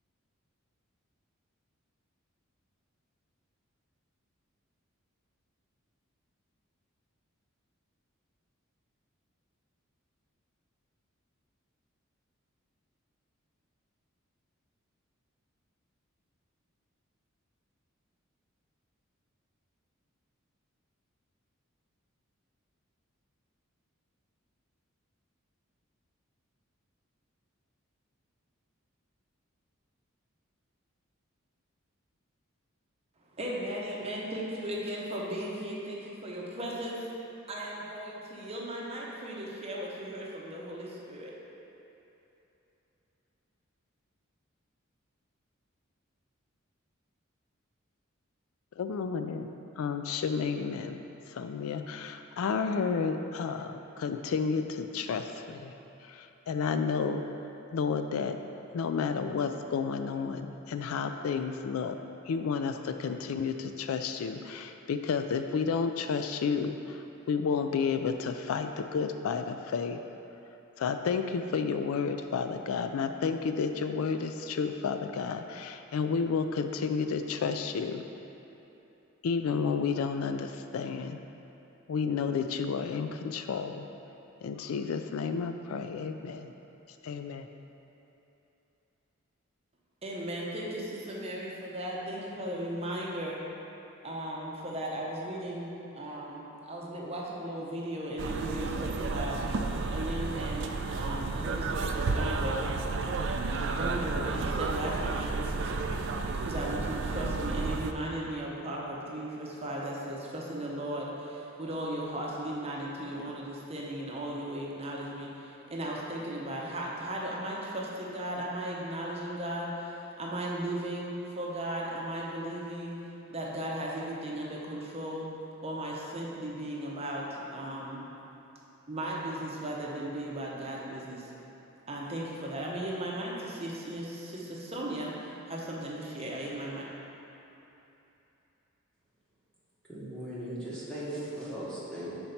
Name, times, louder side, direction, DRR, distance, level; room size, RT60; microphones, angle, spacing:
voice 1, 33.4-37.1 37.5-41.3 90.0-93.4 94.0-99.4 99.9-102.7 103.7-105.7 106.4-123.0 123.3-125.3 125.6-128.0 128.9-131.3 131.9-136.9, right 1 dB, 30° right, -3 dB, 0.8 m, -36 dB
voice 2, 48.8-49.5 49.8-51.0 51.3-55.7 56.0-57.2 57.7-58.4 58.7-62.0 62.3-70.0 70.8-78.0 79.2-81.2 81.9-83.8 84.4-86.5 87.0-87.5, left 5 dB, 85° left, 7 dB, 0.3 m, -31 dB
sound 1, 98.2-107.9, right 3 dB, 60° right, 0.4 m, -32 dB
voice 3, 139.9-142.2, right 1 dB, 5° left, -9 dB, 1.4 m, -38 dB
5.2 x 4.3 x 5.7 m, 3.0 s
head